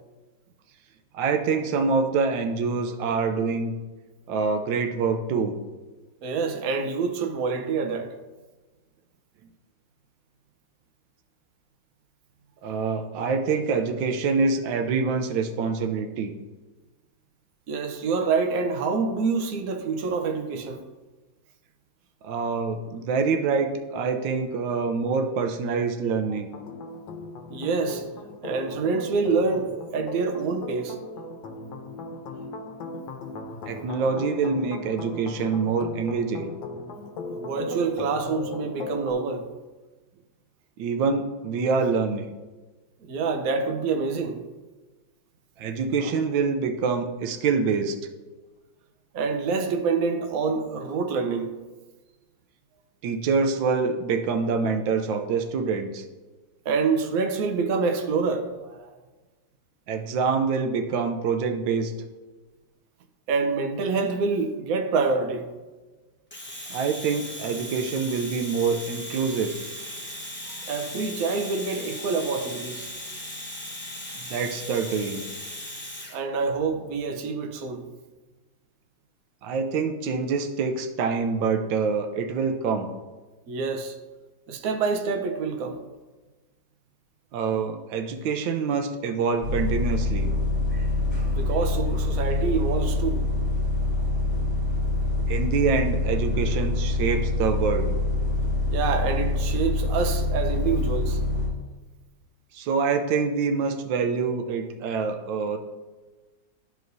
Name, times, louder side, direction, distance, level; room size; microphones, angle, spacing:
voice 1, 1.1-3.7 4.3-5.6 12.6-16.3 22.2-26.5 33.7-36.5 40.8-42.2 45.6-48.0 53.0-56.0 59.9-61.9 66.7-69.5 74.3-75.3 79.4-82.9 87.3-90.3 95.3-97.9 102.5-105.6, right 5 dB, 80° right, 1.4 m, -26 dB
voice 2, 6.2-8.1 17.7-20.8 27.5-28.1 28.4-31.0 37.3-39.5 43.0-44.4 46.0-46.2 49.1-51.5 56.7-58.9 63.3-65.5 70.5-72.9 76.1-77.9 83.5-83.9 84.5-85.8 91.1-93.2 98.7-101.2, right 4 dB, 60° right, 1.0 m, -27 dB
sound 1, 26.5-39.1, left 2 dB, 85° left, 1.5 m, -37 dB
Domestic sounds home sounds, 66.3-76.2, left 1 dB, 10° left, 0.7 m, -38 dB
Bus, 89.4-101.5, left 2 dB, 30° right, 2.3 m, -25 dB
12.0 x 4.8 x 2.6 m
omnidirectional pair, 2.1 m